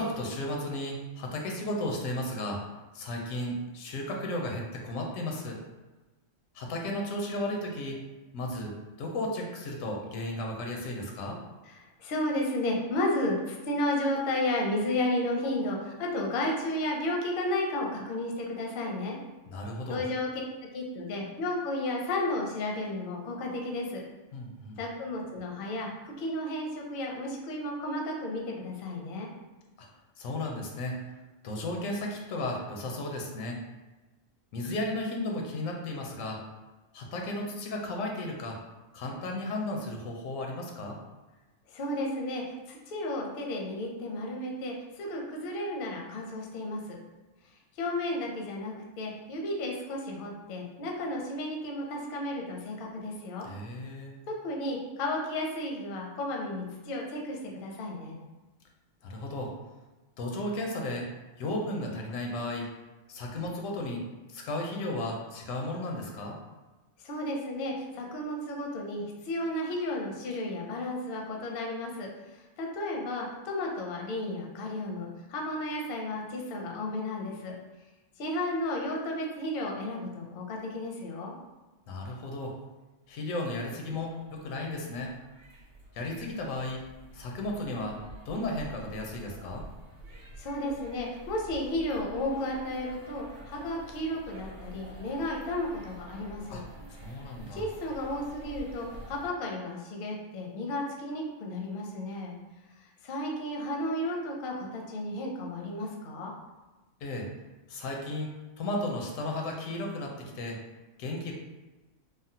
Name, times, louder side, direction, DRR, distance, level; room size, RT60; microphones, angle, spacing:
voice 1, 0.0-2.6 2.9-5.6 6.5-8.0 8.3-8.7 9.0-11.4 19.5-20.0 24.3-24.8 29.8-29.9 30.2-30.9 31.4-33.6 34.5-36.4 36.9-38.6 38.9-41.0 53.4-54.1 59.0-59.5 60.2-61.0 61.4-62.7 63.1-64.0 64.3-66.3 81.9-82.5 83.1-85.1 85.9-86.8 87.1-88.0 88.3-89.6 96.5-96.6 97.0-97.6 107.0-107.3 107.7-108.3 108.6-110.6 111.0-111.3, left 1 dB, 90° left, 0 dB, 1.0 m, -34 dB
voice 2, 11.7-19.2 19.9-20.3 20.7-24.0 24.8-29.3 41.7-47.0 47.7-53.5 54.3-58.2 67.0-77.6 78.2-81.3 90.4-96.6 97.5-102.3 102.8-106.3, left 1 dB, 60° left, 0 dB, 0.6 m, -33 dB
sound 1, 83.1-99.3, right 1 dB, 50° right, 1.0 m, -48 dB
3.5 x 2.0 x 2.7 m, 1.2 s
omnidirectional pair, 1.3 m